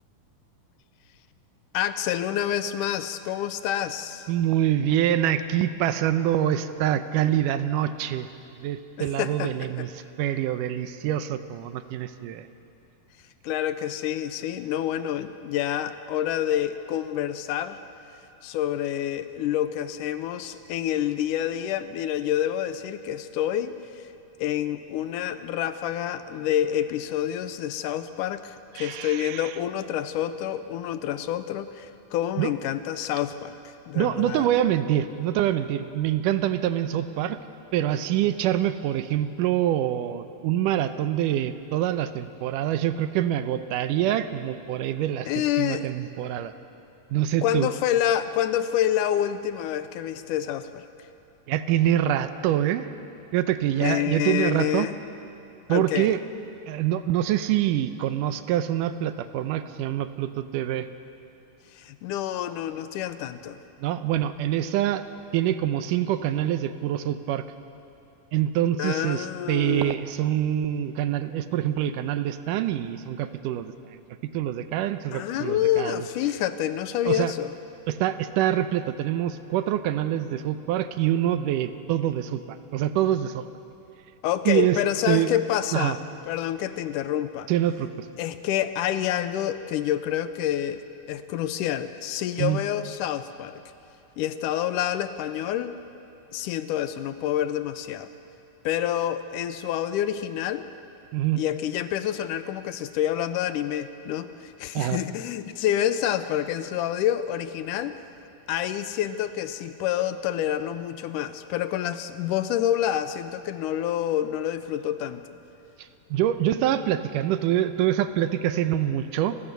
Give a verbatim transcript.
Axel, una vez más, ¿cómo estás? Muy bien, aquí pasando esta cálida noche de este lado del hemisferio, delicioso como no tienes idea. Claro que sí, sí. No, bueno, ya hora de conversar sobre lo que hacemos en el día a día. Mira, yo debo decir que estoy en una ráfaga de episodios de South Park que estoy viendo uno tras otro, uno tras otro. Cómo me No, encanta South Park, de no, no te voy verdad. a mentir, no te voy a mentir. Me encanta a mí también South Park, pero así echarme, por ejemplo, un maratón de todas las temporadas, yo creo que me agotaría como por ahí de la séptima Eh, temporada. No sé ¿Cuándo fue tú. la, cuándo fue la última vez que viste South Park? Ya tiene rato, ¿eh? Fíjate que ya, ya tiene rato. Eh, ok. Porque eh, no, no sé si conozcas una plataforma que se llama Pluto T V, No, no, no estoy al tanto. ¿no? Bueno, en esa tiene como cinco canales de puro South Park. Entonces, este, Ah, son canal, es por ejemplo el canal de Stan y son capítulos de Stan, capítulos de Kyle, son capítulos de ah, Kyle. fíjate, no O sabía eso. sea, está, está repleto. Tenemos cuatro canales de South Park y uno de todo de South Park. O sea, todos de South Park. Ok, Y pero ¿sabes qué este, pasa? ajá, Perdón que te interrumpa. sí, no te preocupes. Es que hay algo que yo creo que es crucial. Si yo Ujú. veo South Park y está doblado al español, siento eso, no puedo ver demasiado. Pero en su audio original, Ujú. y aquí ya empiezo a sonar como que si estoy hablando de anime, ¿no? Ajá. Si ves South Park en su audio original, ahí siento que sí puedo tolerarlo mucho más. Pero con las voces dobladas siento que no lo, no lo disfruto tanto. Yo, yo estaba platicando, tuve, tuve esa plática hace no mucho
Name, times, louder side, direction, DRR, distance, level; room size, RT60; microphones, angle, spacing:
voice 1, 1.7-4.3 9.0-9.5 9.8-9.9 13.4-17.8 18.4-24.1 24.4-34.5 45.3-45.9 47.4-50.9 53.8-55.0 55.7-56.2 61.7-63.6 68.8-69.9 75.1-77.5 84.2-87.5 88.2-93.6 94.2-95.8 96.3-98.1 98.6-100.7 101.3-108.0 108.5-115.2, left 11 dB, 80° left, 11 dB, 2.1 m, -28 dB
voice 2, 4.3-8.3 8.6-9.9 10.2-12.5 28.8-29.5 32.4-32.5 33.9-37.4 37.7-45.3 45.6-46.5 47.1-47.7 51.5-52.9 53.3-54.9 55.7-56.2 56.7-60.9 63.8-65.0 65.3-67.5 68.3-74.0 74.3-76.0 77.1-77.3 77.9-83.5 84.5-84.8 85.1-85.3 85.7-86.0 87.5-88.1 92.4-92.6 101.1-101.4 104.7-105.0 115.8-119.4, right 11 dB, 80° right, 11 dB, 2.3 m, -25 dB
28.0 x 15.5 x 6.8 m, 2.8 s
omnidirectional pair, 3.8 m